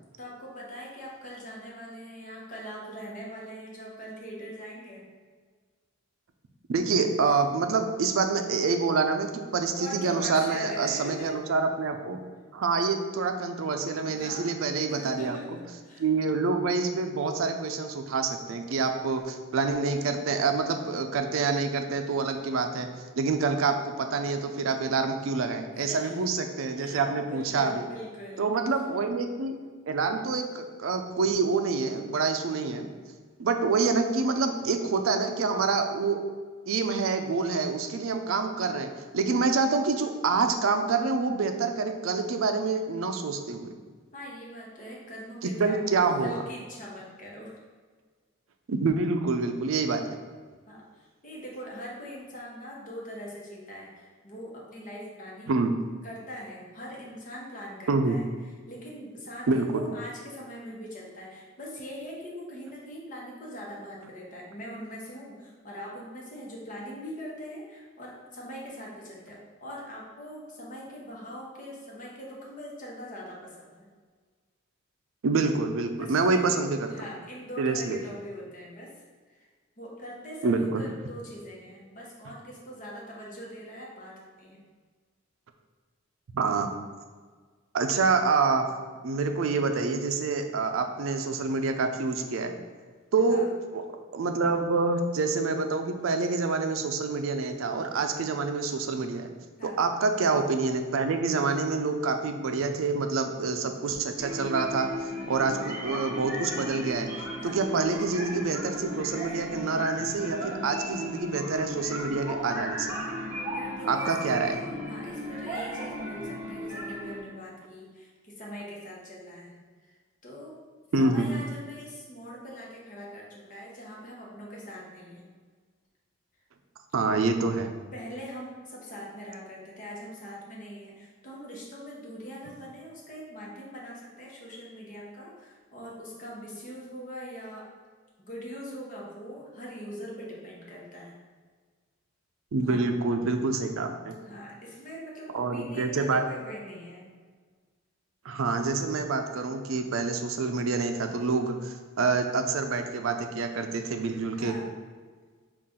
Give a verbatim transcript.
तो आपको पता है कि आप कल जाने वाले हैं या कल आप रहने वाले हैं जो कल थिएटर जाएंगे? देखिए अ, मतलब इस बात में यही बोला ना मैं कि थोड़ा परिस्थिति के अनुसार मैं कंट्रोवर्शियल अ, है। समय के अनुसार अपने आप को हाँ, ये थोड़ा कंट्रोवर्शियल है, मैंने इसीलिए पहले ही बता दिया आपको कि लोग भाई इस पे बहुत सारे क्वेश्चंस उठा सकते हैं कि आप प्लानिंग नहीं करते अ, मतलब अ, करते हैं या नहीं करते हैं तो अलग की बात है, लेकिन कल का आपको पता नहीं है तो फिर आप अलार्म क्यों लगाएं, ऐसा भी पूछ सकते हैं जैसे आपने पूछा बिल्कुल, अभी। बिल्कुल। तो मतलब वही है कि अलार्म तो एक अ, कोई वो नहीं है, बड़ा इशू नहीं है, बट वही है ना कि मतलब एक होता है ना कि हमारा वो एम है, गोल है, उसके लिए हम काम कर रहे हैं, लेकिन मैं चाहता हूं कि जो आज काम कर रहे हैं वो बेहतर करें कल के बारे में न सोचते हुए हाँ, ये बात तो है, कर्म कि कल बिगाड़ क्या दो, फल होगा। की इच्छा मत करो। बिल्कुल बिल्कुल यही बात है। हाँ, नहीं देखो, हर कोई इंसान ना दो तरह से जीता है। वो अपनी लाइफ प्लानिंग हम्म करता है, हर इंसान प्लान करता है, हम्म लेकिन साथ ही वो बिल्कुल आज के समय में भी चलता है। बस ये है कि वो कहीं ना कहीं प्लानिंग को ज्यादा महत्व देता है। मैं उनमें से हूँ और आप उनमें से हैं जो प्लानिंग भी करते हैं और समय के साथ भी चलते हैं, और आपको समय के बहाव के, समय के रुख में चलना ज्यादा पसंद है। बिल्कुल बिल्कुल बस मैं वही इन, पसंद भी करता हाँ, हूँ इन दो तरह के सीरियसली। लोग ही होते हैं बस। वो करते सब बिल्कुल मिलकर दो चीजें हैं, बस कौन किसको ज्यादा तवज्जो दे रहा है बात करनी है। हाँ। अच्छा आ, मेरे को ये बताइए जैसे आ, आपने सोशल मीडिया काफी यूज किया है तो हाँ, मतलब जैसे मैं बताऊं कि पहले के जमाने में सोशल मीडिया नहीं था और आज के जमाने में सोशल मीडिया है, तो हाँ। आपका क्या ओपिनियन है? पहले के जमाने में लोग काफी बढ़िया थे, मतलब अ, सब कुछ अच्छा चल रहा था, और आज कु- अ, बहुत कुछ बदल गया है, तो क्या पहले की जिंदगी बेहतर थी सोशल मीडिया के न रहने से, या फिर आज की जिंदगी बेहतर है सोशल मीडिया के आ जाने से? यार देखो, आपका क्या इसमें राय है? हाँ, इसमें तो यही चीज बोल सकते हैं, जैसे कि अभी हमने बात की कि समय के साथ चलना है। तो हम्म समय आज हम्म हमें इस मोड़ पे लाके खड़ा कर चुका है जहां पे हम अपनों के साथ नहीं है। हाँ ये तो है। पहले हम सब साथ में रहा करते थे, आज हम साथ में नहीं है। तो हम रिश्तों में दूरियां ना बने उसका एक माध्यम बना सकते हैं सोशल मीडिया का। और उसका मिसयूज होगा या गुड यूज होगा, वो हर यूजर पे डिपेंड करता है। बिल्कुल बिल्कुल सही कहा आपने। हाँ, इसमें मतलब और ओपिनियन जैसे का तो बात कोई वही नहीं है। हाँ, जैसे मैं बात करूं कि पहले सोशल मीडिया नहीं था तो लोग अ, अक्सर बैठ के बातें किया करते थे मिलजुल के, हाँ,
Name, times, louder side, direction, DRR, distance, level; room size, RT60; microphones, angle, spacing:
voice 1, 0.2-5.0 9.8-11.3 14.0-14.6 14.9-16.0 25.7-26.2 26.7-28.5 44.1-47.5 50.7-55.6 56.0-73.9 76.0-76.5 76.9-78.9 79.3-79.5 79.8-84.6 93.2-93.5 99.6-99.8 107.4-107.7 113.5-119.6 119.8-120.0 120.2-120.5 121.0-125.2 127.9-137.6 138.2-141.2 142.6-143.0 144.2-147.1 154.3-154.7, equal, 40° left, -3 dB, 1.1 m, -42 dB
voice 2, 6.7-12.2 12.5-15.4 16.0-22.9 23.2-27.8 28.4-29.5 29.9-32.9 33.4-36.2 36.7-43.7 45.4-46.3 48.7-50.0 55.5-55.7 57.9-58.2 59.5-59.8 75.2-76.9 77.6-78.0 80.4-80.8 86.3-86.7 87.7-88.7 89.0-92.5 93.1-93.5 93.7-93.8 94.1-99.3 99.8-107.1 107.4-113.0 113.8-114.6 120.9-121.3 126.9-127.7 142.5-144.2 145.3-146.2 148.2-154.5, right 4 dB, 80° right, 6 dB, 0.4 m, -27 dB
sound 1, 104.2-117.2, equal, 10° right, 0.9 m, -35 dB
5.6 x 2.5 x 3.7 m, 1.5 s
head